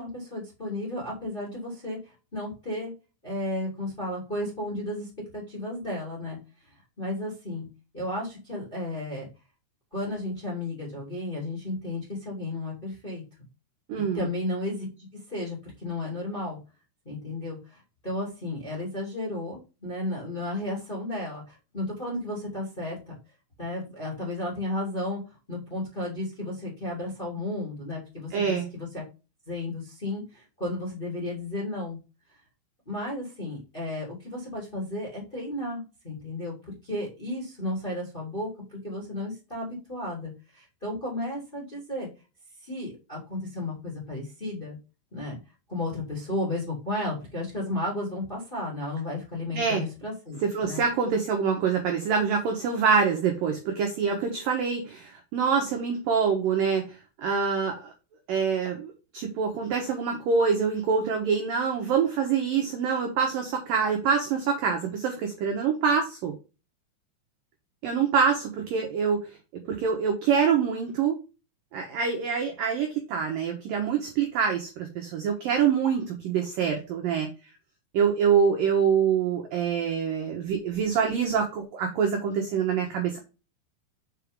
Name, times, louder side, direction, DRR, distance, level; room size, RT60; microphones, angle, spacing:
voice 1, 0.0-2.0 2.3-2.9 3.2-6.4 7.0-7.7 7.9-9.3 9.9-13.2 13.9-14.9 15.3-16.6 17.0-23.1 23.6-25.2 25.5-29.0 29.5-32.0 32.9-42.1 42.6-44.8 45.1-45.4 45.7-50.8, left 1 dB, 15° left, -2 dB, 1.9 m, -33 dB
voice 2, 13.9-14.2 28.3-28.7 49.5-49.9 50.4-57.9 58.3-66.3 67.8-69.2 69.7-71.2 71.7-77.3 77.9-83.2, right 6 dB, 80° right, 2 dB, 2.0 m, -25 dB
7.0 x 5.5 x 3.6 m, 0.30 s
omnidirectional pair, 5.6 m